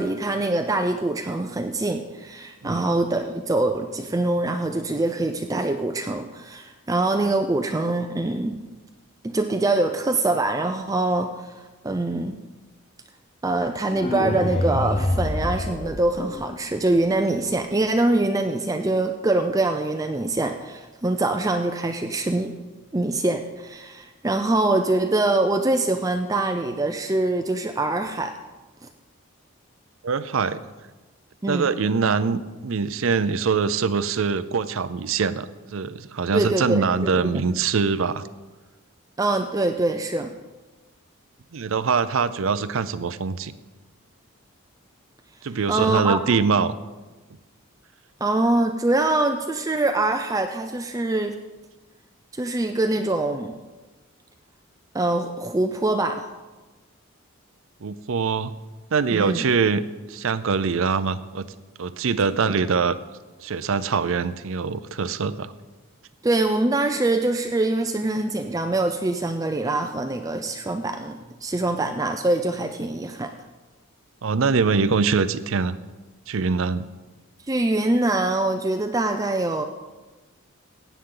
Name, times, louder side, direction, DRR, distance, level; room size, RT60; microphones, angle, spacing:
voice 1, 0.0-8.6 9.2-12.4 13.4-22.5 22.9-28.4 31.4-31.7 36.3-37.4 39.2-40.3 45.7-46.2 48.2-51.4 52.3-53.5 54.9-56.3 59.1-59.4 62.5-62.6 66.2-73.3 77.5-79.6, right 2 dB, 15° right, 6 dB, 0.4 m, -24 dB
sound 1, 13.9-16.9, left 1 dB, 30° left, 0.7 m, -26 dB
voice 2, 30.0-30.6 31.5-38.3 41.5-43.5 45.4-46.8 57.8-58.5 58.9-59.8 60.1-61.5 61.8-63.0 63.4-65.5 74.2-75.8 76.3-76.9, right 5 dB, 70° right, 14 dB, 0.5 m, -23 dB
16.0 x 9.4 x 3.9 m, 1.2 s
head